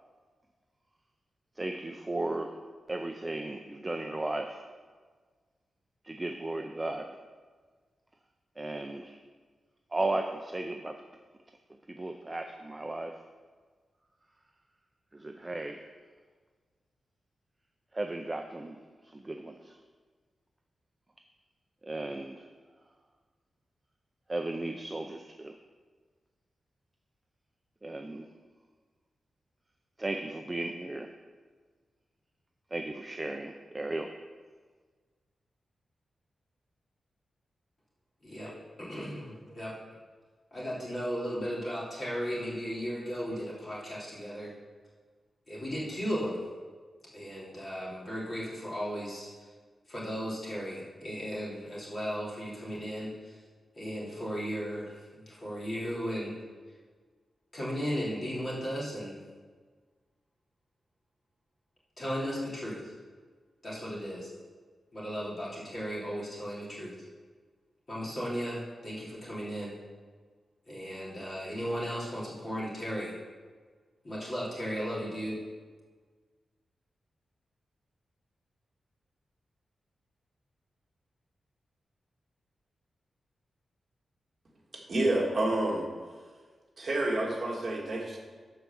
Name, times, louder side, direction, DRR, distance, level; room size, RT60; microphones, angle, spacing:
voice 1, 1.6-2.6 2.9-4.6 6.0-7.1 8.6-9.2 9.9-11.0 11.9-13.1 15.1-15.8 17.9-18.8 19.0-19.8 21.8-22.5 24.3-25.5 27.8-28.3 30.0-31.1 32.7-34.1, right 2 dB, 15° right, 4 dB, 0.4 m, -35 dB
voice 2, 38.2-38.5 38.8-39.7 40.5-44.5 45.5-46.4 47.1-49.3 49.9-53.4 53.8-56.3 57.5-59.2 62.0-62.9 63.6-64.3 64.9-66.9 67.9-69.7 70.7-73.1 74.0-75.4, equal, 30° left, -7 dB, 2.9 m, -36 dB
voice 3, 84.9-85.9 86.8-88.2, right 1 dB, 35° right, -2 dB, 1.9 m, -28 dB
11.5 x 4.7 x 6.9 m, 1.5 s
wide cardioid pair, 175°, 0 cm